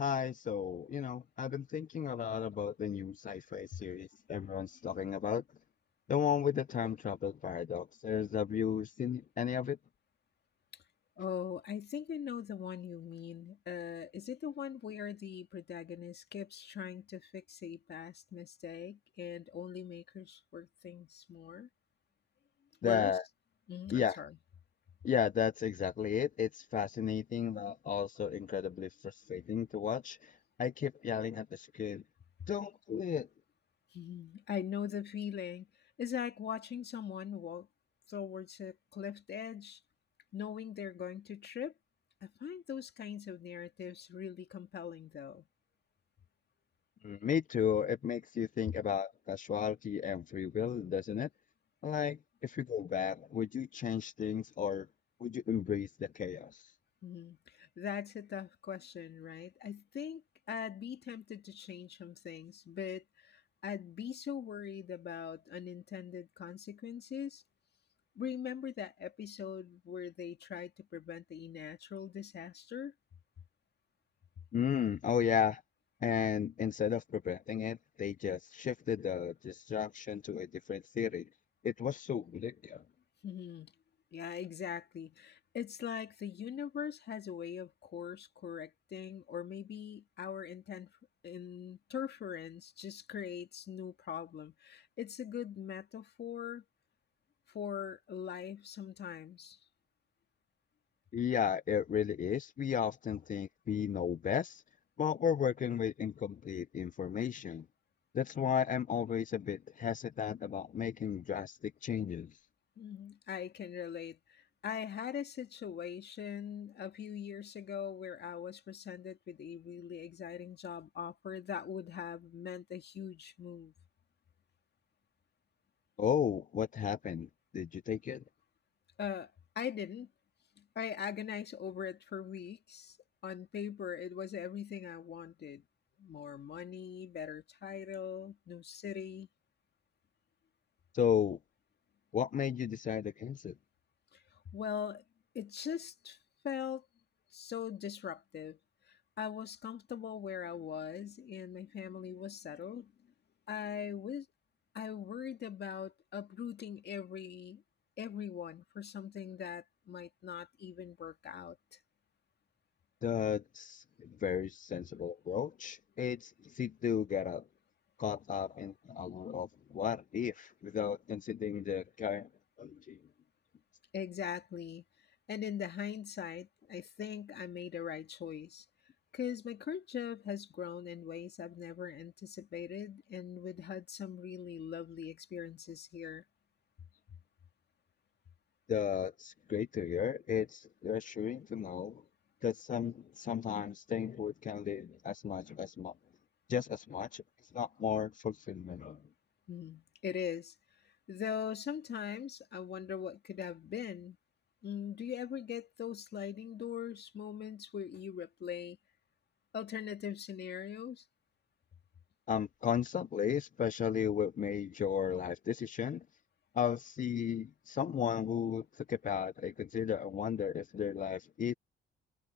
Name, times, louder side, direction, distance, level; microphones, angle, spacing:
voice 1, 0.0-5.4 6.1-9.8 22.8-23.2 23.9-24.2 25.0-32.0 32.5-33.3 47.0-51.3 51.8-54.9 55.2-56.7 74.5-75.6 76.0-81.3 81.6-82.8 101.1-104.6 105.0-107.6 108.1-112.4 126.0-128.2 140.9-141.4 142.1-143.5 163.0-167.4 168.0-172.3 172.6-173.0 188.7-192.0 192.4-195.9 196.5-197.2 197.5-199.0 212.3-216.0 216.5-221.5, left 8 dB, 40° left, 0.5 m, -34 dB
voice 2, 11.2-21.7 22.8-23.1 23.7-24.4 33.9-35.7 36.0-37.7 38.1-39.8 40.3-41.7 42.2-45.4 57.0-60.2 60.5-67.4 68.2-72.9 83.2-83.7 84.1-90.9 91.2-96.6 97.5-99.6 112.8-123.7 129.0-130.1 130.6-133.0 133.2-135.6 136.0-139.3 144.1-144.2 144.5-145.0 145.3-146.2 146.4-146.8 147.3-148.6 149.2-152.9 153.5-154.3 154.7-157.6 158.0-161.8 173.9-174.8 175.3-178.6 179.1-186.2 199.5-200.5 201.1-204.2 204.6-208.8 209.5-211.0, left 8 dB, 55° left, 2.0 m, -41 dB
cardioid pair, 90°, 20 cm